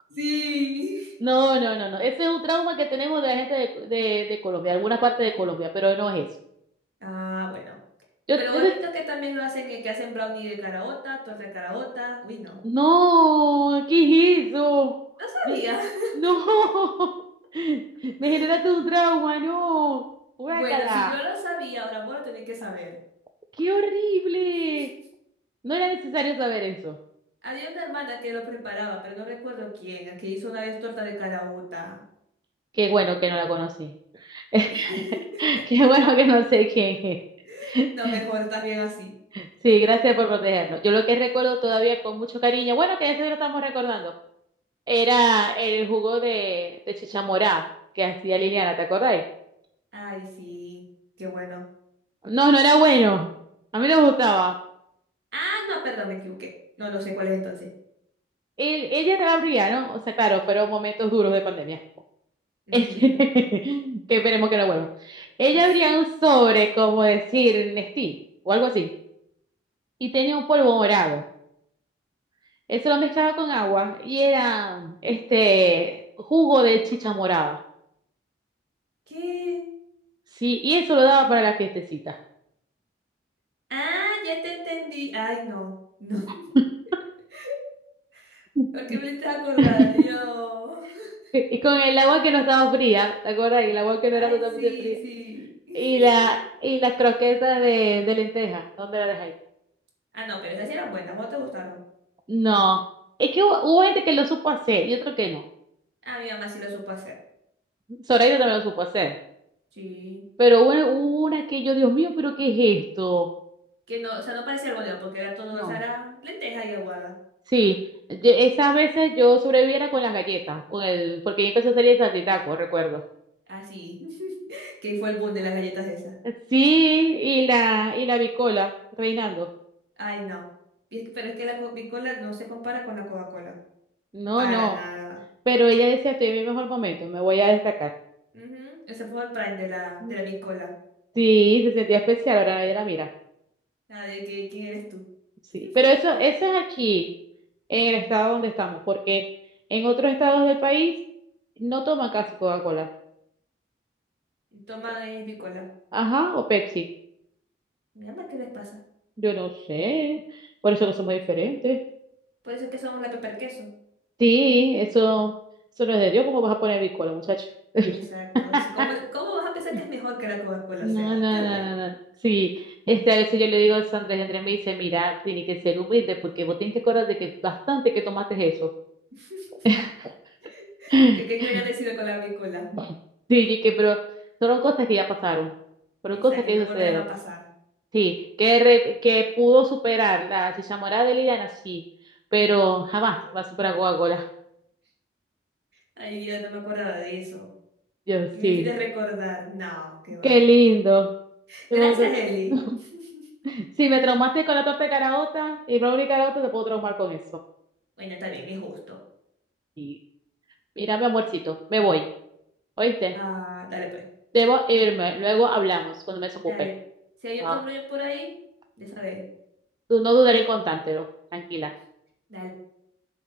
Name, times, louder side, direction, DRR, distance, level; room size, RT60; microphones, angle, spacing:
voice 1, 0.1-1.2 7.0-7.8 8.4-12.6 15.2-16.4 18.2-18.5 20.5-22.9 24.7-24.9 27.4-32.0 33.2-33.3 34.7-35.4 37.4-39.1 49.9-50.8 51.2-51.6 55.3-56.5 56.8-57.7 62.7-63.2 65.5-65.6 79.1-79.6 83.7-85.7 86.0-86.4 87.3-87.6 88.1-88.5 88.7-91.3 94.1-96.0 100.1-101.8 106.1-107.1 109.7-110.2 113.9-117.1 123.5-126.1 130.0-130.5 130.9-133.5 134.4-135.2 138.3-140.7 143.9-145.0 145.5-145.9 154.5-155.7 157.9-158.8 162.4-163.7 167.8-171.7 172.4-172.6 179.1-179.5 180.4-182.7 186.1-187.4 193.2-193.3 196.0-197.5 198.3-200.4 201.5-202.6 202.9-203.2 208.0-209.0 213.1-214.1 216.5-216.7 217.2-218.3 218.8-219.2 222.3-222.5, left 1 dB, 65° right, 1 dB, 2.4 m, -31 dB
voice 2, 1.2-6.3 8.3-8.7 12.6-15.0 15.5-15.6 16.2-17.1 17.5-20.0 20.4-21.1 23.6-24.9 25.6-27.0 32.7-33.9 34.2-35.0 35.4-37.2 37.6-38.2 39.3-44.1 44.9-46.7 47.0-47.7 48.0-49.2 52.2-53.3 53.7-54.5 58.6-61.8 62.7-68.1 68.5-68.9 70.0-71.2 72.7-77.6 80.4-82.2 88.6-89.0 89.6-89.9 91.3-95.0 95.7-99.3 102.3-102.8 103.2-105.4 108.1-109.1 110.4-113.3 115.6-115.8 117.5-117.8 118.1-123.0 126.5-128.7 129.0-129.5 134.1-134.8 135.5-137.9 141.2-143.1 145.5-147.1 147.7-149.2 149.7-150.9 151.6-152.9 155.9-156.8 159.2-161.8 164.2-165.3 165.8-167.5 167.7-168.0 168.5-168.9 170.8-171.9 172.2-178.7 179.6-180.1 180.9-181.6 182.7-182.9 183.3-184.0 184.4-185.5 186.0-187.0 187.9-191.8 192.3-194.3 198.1-198.7 200.2-201.1 201.7-202.1 202.5-202.6 203.4-207.2 209.8-210.0 210.8-212.0 212.8-213.1 214.3-216.7 217.4-217.6 219.9-221.0 221.3-221.7, right 2 dB, 20° right, 7 dB, 0.4 m, -21 dB
8.0 x 4.9 x 7.3 m, 0.74 s
head